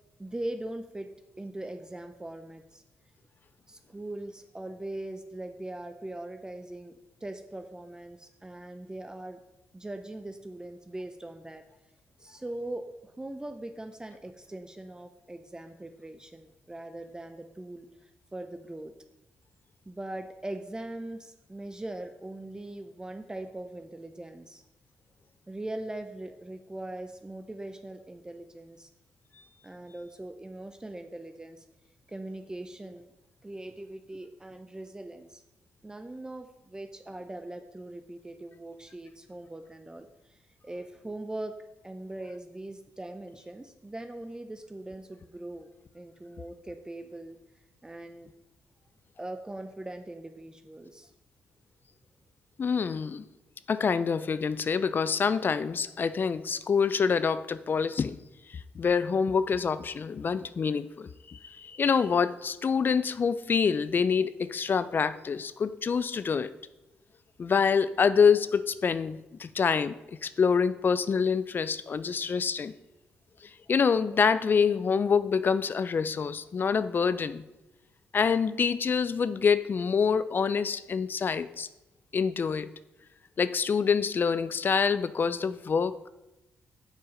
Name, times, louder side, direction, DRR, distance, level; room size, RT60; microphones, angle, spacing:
voice 1, 0.2-1.1 1.4-2.8 3.7-9.4 9.7-11.6 12.2-17.9 18.3-18.9 19.9-24.6 25.5-28.9 29.6-31.7 32.1-33.1 33.4-35.4 35.8-40.4 40.6-41.6 41.8-45.7 45.9-47.4 47.8-48.3 49.2-51.1, right 1 dB, 15° right, 7 dB, 0.6 m, -41 dB
voice 2, 52.6-53.2 53.7-58.2 58.5-66.5 67.4-72.7 73.7-77.4 78.1-81.7 82.1-82.7 83.4-86.1, left 6 dB, 45° left, 14 dB, 0.4 m, -26 dB
8.0 x 4.6 x 5.1 m, 0.97 s
supercardioid pair, 55°, 5 cm